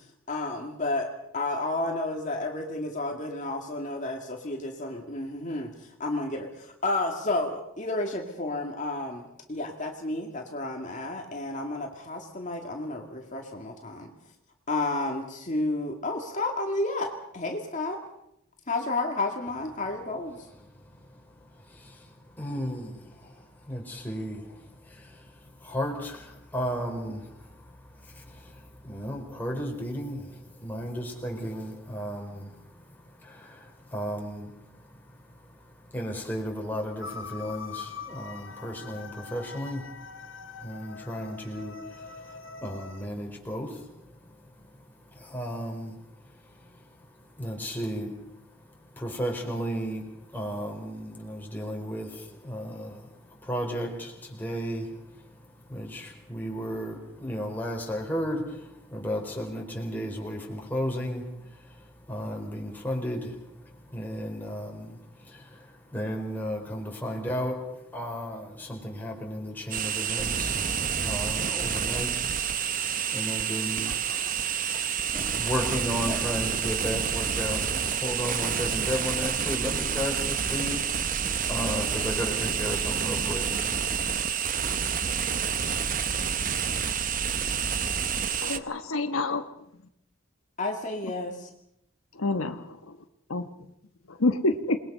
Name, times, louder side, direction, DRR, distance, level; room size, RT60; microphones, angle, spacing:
voice 1, 0.3-14.1 14.7-18.0 18.7-20.4 90.6-91.5, left 2 dB, 35° left, 2 dB, 2.3 m, -31 dB
voice 2, 20.6-83.6, equal, 10° left, 0 dB, 4.5 m, -35 dB
sound 1, 37.0-43.1, left 5 dB, 70° left, 1.2 m, -43 dB
sound 2, 69.7-88.6, right 7 dB, 40° right, 1.0 m, -28 dB
voice 3, 88.4-89.4 92.1-93.0 93.3-93.4 94.1-94.8, left 2 dB, 85° left, 7 dB, 1.3 m, -27 dB
28.5 x 21.0 x 5.5 m, 0.79 s
head